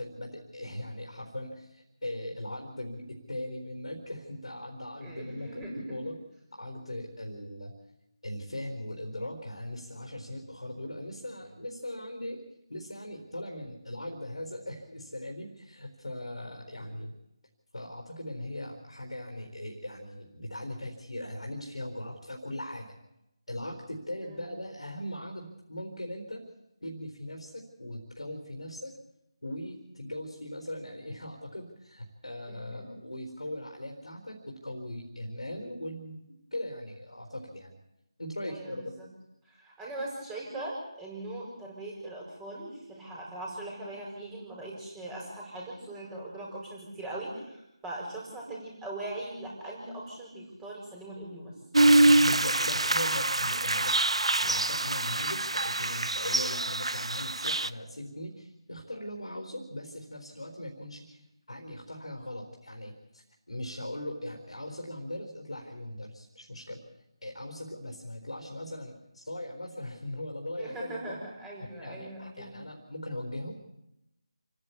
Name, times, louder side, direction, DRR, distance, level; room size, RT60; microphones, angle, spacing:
voice 1, 0.0-5.6 5.9-6.2 6.5-7.7 8.2-12.4 12.7-17.1 17.7-22.9 23.5-26.4 26.8-29.0 29.4-36.2 36.5-37.7 38.2-38.9 52.2-66.8 67.2-71.3 71.6-73.6, left 1 dB, 85° left, 2 dB, 4.1 m, -39 dB
voice 2, 5.0-6.0 24.2-24.5 32.5-32.9 38.5-39.1 39.5-51.5 70.6-72.5, right 1 dB, 10° right, -3 dB, 5.2 m, -40 dB
sound 1, 51.7-57.7, right 2 dB, 80° right, 0.8 m, -25 dB
28.5 x 10.5 x 8.5 m, 0.87 s
figure-of-eight pair, 160°, 3 cm